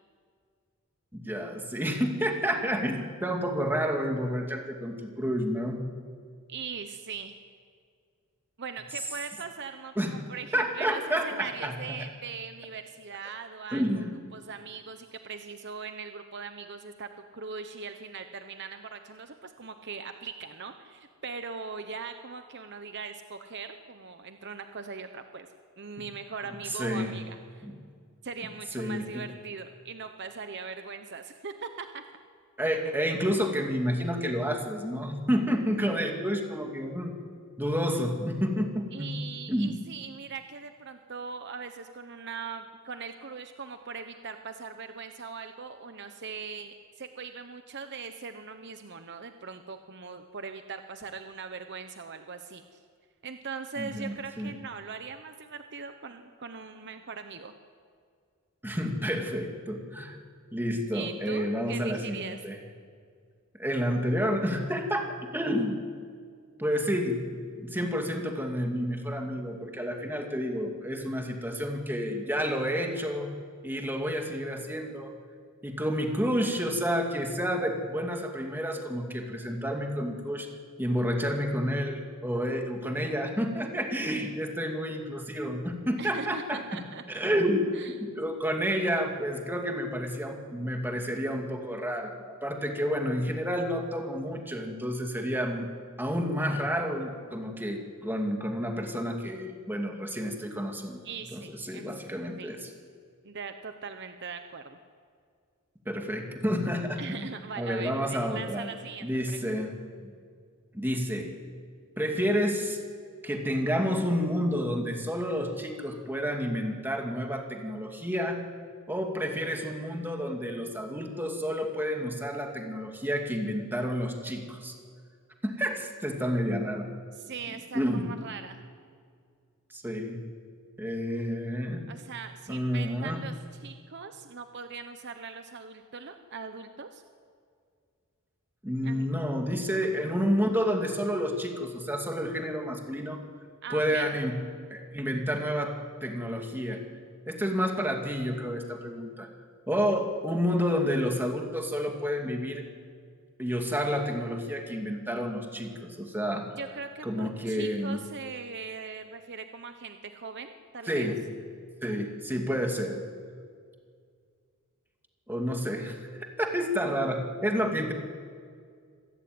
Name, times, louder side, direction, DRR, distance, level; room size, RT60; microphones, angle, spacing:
voice 1, 1.1-5.9 10.0-10.2 10.5-12.0 13.7-14.1 26.7-27.1 27.6-27.7 28.7-29.2 32.6-37.2 37.6-39.2 39.5-39.7 53.8-54.5 58.6-60.2 60.5-62.6 63.5-65.8 66.6-73.3 73.6-75.1 75.6-80.5 80.8-86.8 87.1-87.7 88.0-95.7 96.0-101.0 101.3-102.7 105.9-107.3 107.6-108.7 109.0-109.7 110.0-110.1 110.7-111.3 112.0-112.8 113.2-118.4 118.9-124.7 125.4-126.9 127.7-128.1 129.7-130.2 130.8-131.8 132.5-133.2 138.6-143.2 143.7-144.4 144.7-146.8 147.3-149.3 149.7-152.6 153.4-156.5 157.0-158.0 160.9-161.2 161.8-163.0 165.3-167.9, equal, 10° right, 2 dB, 2.4 m, -30 dB
voice 2, 6.5-7.4 8.6-25.5 25.8-27.7 28.2-32.0 38.9-52.6 53.2-57.5 60.9-62.4 86.0-87.0 87.7-88.0 101.0-101.9 102.4-102.6 103.2-104.8 107.0-109.4 127.1-128.7 131.9-133.3 133.6-137.0 138.8-139.2 139.6-140.2 143.6-144.1 156.6-161.1, right 5 dB, 55° right, 8 dB, 1.0 m, -40 dB
26.0 x 14.0 x 9.5 m, 2.1 s
head